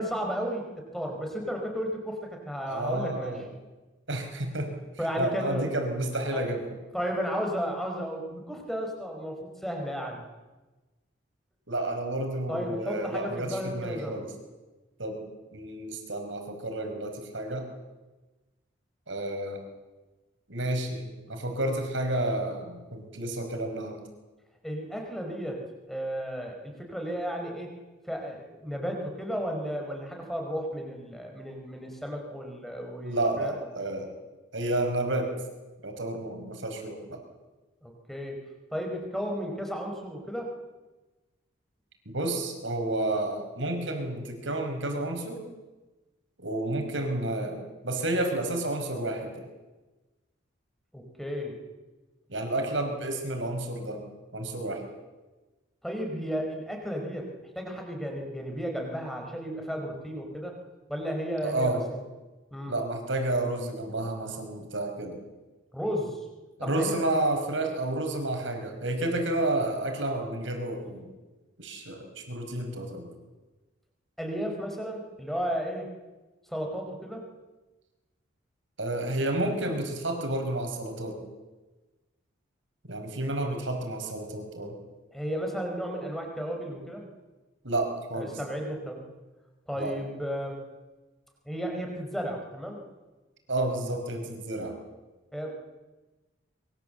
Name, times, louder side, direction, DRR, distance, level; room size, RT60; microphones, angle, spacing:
voice 1, 0.0-3.4 5.0-5.7 6.3-6.5 6.9-10.2 12.5-14.3 24.6-27.7 28.0-33.5 37.8-38.4 38.7-40.5 50.9-51.6 55.8-57.3 57.5-60.5 60.9-61.7 62.5-62.8 65.7-66.2 66.6-67.0 74.2-75.9 76.5-77.3 85.1-87.1 88.1-89.1 89.7-90.6 91.5-92.8 95.3-95.5, equal, ahead, 2 dB, 4.6 m, -33 dB
voice 2, 2.7-3.5 4.1-4.7 5.2-6.7 11.7-14.3 15.0-15.2 15.5-17.7 19.1-19.6 20.5-24.0 33.0-34.1 34.5-35.3 35.8-37.2 42.0-45.4 46.4-49.5 52.3-54.0 54.3-54.8 61.4-61.9 62.7-65.2 66.6-71.1 71.6-73.1 78.8-81.2 82.9-84.8 87.6-88.4 89.7-89.9 93.5-94.8, right 1 dB, 70° right, 4 dB, 5.3 m, -30 dB
24.5 x 23.0 x 7.8 m, 1.2 s
head